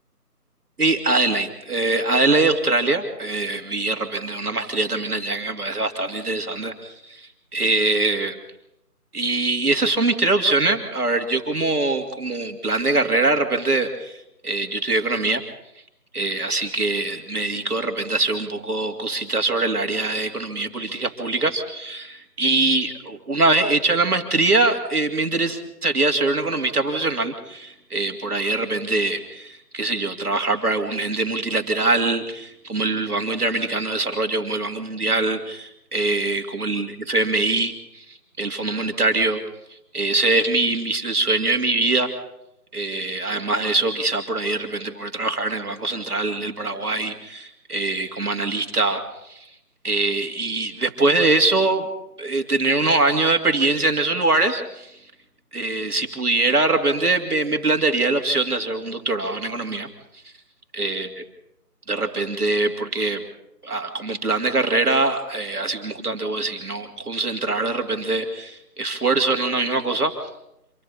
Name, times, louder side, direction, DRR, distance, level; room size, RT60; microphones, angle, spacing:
voice 1, 0.8-8.4 9.1-14.2 14.4-15.4 16.1-39.4 39.9-42.1 42.7-49.5 49.8-51.9 52.2-55.0 55.5-59.9 60.7-61.2 61.9-63.2 63.6-70.1, right 2 dB, 70° right, 4 dB, 3.0 m, -23 dB
26.5 x 23.5 x 4.2 m, 0.83 s
figure-of-eight pair, 175°, 47 cm